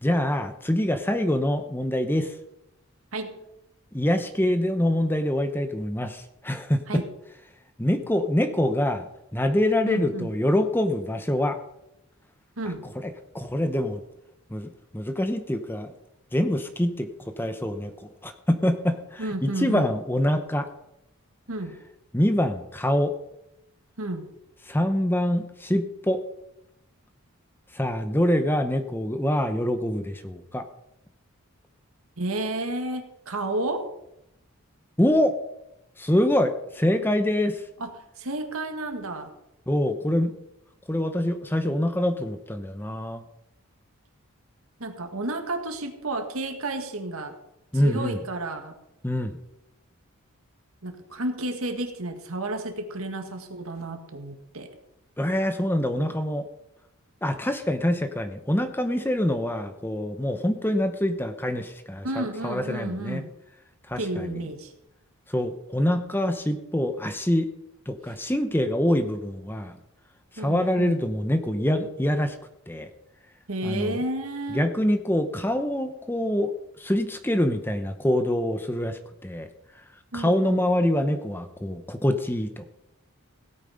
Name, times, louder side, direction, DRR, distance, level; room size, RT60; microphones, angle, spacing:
voice 1, 0.0-2.4 3.9-7.0 7.8-11.6 13.0-14.0 14.5-15.9 16.3-20.7 22.1-23.1 24.7-26.2 27.7-30.7 35.0-35.3 36.0-37.6 39.7-40.3 40.9-43.2 47.7-48.2 49.0-49.4 55.2-56.4 57.2-63.2 63.9-64.4 65.3-67.5 67.9-69.8 70.3-72.4 72.7-72.9 73.6-74.0 74.5-76.5 76.8-79.5 80.1-82.7, left 1 dB, 10° left, 8 dB, 0.8 m, -25 dB
voice 2, 9.9-10.3 12.6-12.8 19.2-19.9 21.5-21.8 24.0-24.3 32.2-33.9 37.8-39.3 44.8-47.4 47.8-48.8 50.8-54.7 62.0-63.3 64.0-64.7 70.4-71.0 73.5-74.6 80.1-80.8, right 2 dB, 70° right, 5 dB, 1.9 m, -31 dB
17.0 x 9.0 x 5.1 m, 0.84 s
head